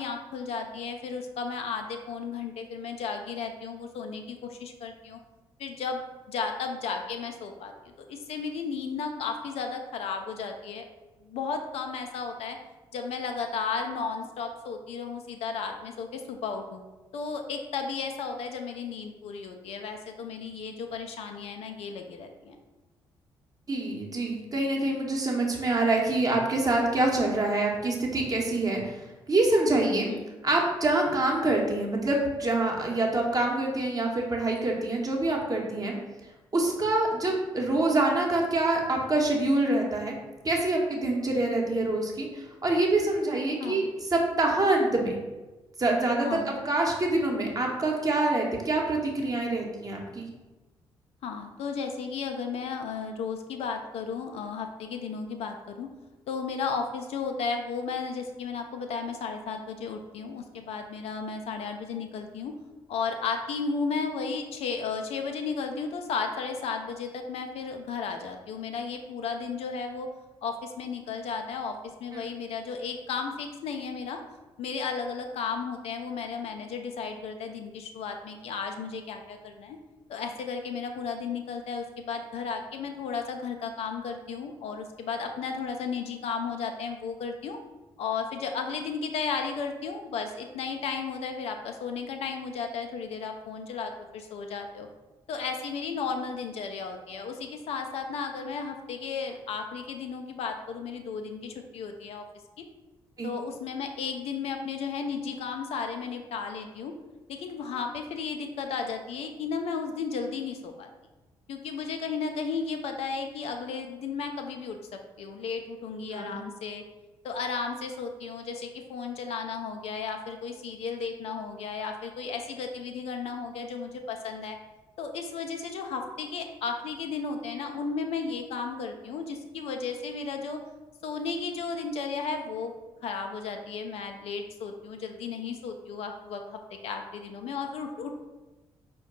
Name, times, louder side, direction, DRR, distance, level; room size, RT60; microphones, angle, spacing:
voice 1, 0.0-5.2 5.6-6.0 6.3-7.7 8.1-10.8 11.2-12.6 12.9-16.8 17.1-22.6 30.1-30.3 43.6-43.9 46.2-46.6 51.2-55.9 56.3-62.5 62.9-70.1 70.4-74.2 74.6-79.8 80.1-87.6 88.0-94.9 95.3-102.2 102.6-102.7 103.2-106.9 107.3-110.9 111.5-114.8 115.2-116.8 117.2-124.6 125.0-130.6 131.0-132.7 133.0-138.2, left 5 dB, 55° left, 5 dB, 0.4 m, -34 dB
voice 2, 23.7-29.0 29.3-30.1 30.4-36.0 36.5-40.1 40.4-45.2 45.8-50.3 72.1-72.2 103.2-103.3 116.1-116.4, right 2 dB, 30° right, 0 dB, 1.0 m, -26 dB
5.1 x 2.2 x 3.7 m, 1.1 s
figure-of-eight pair, 40°, 13 cm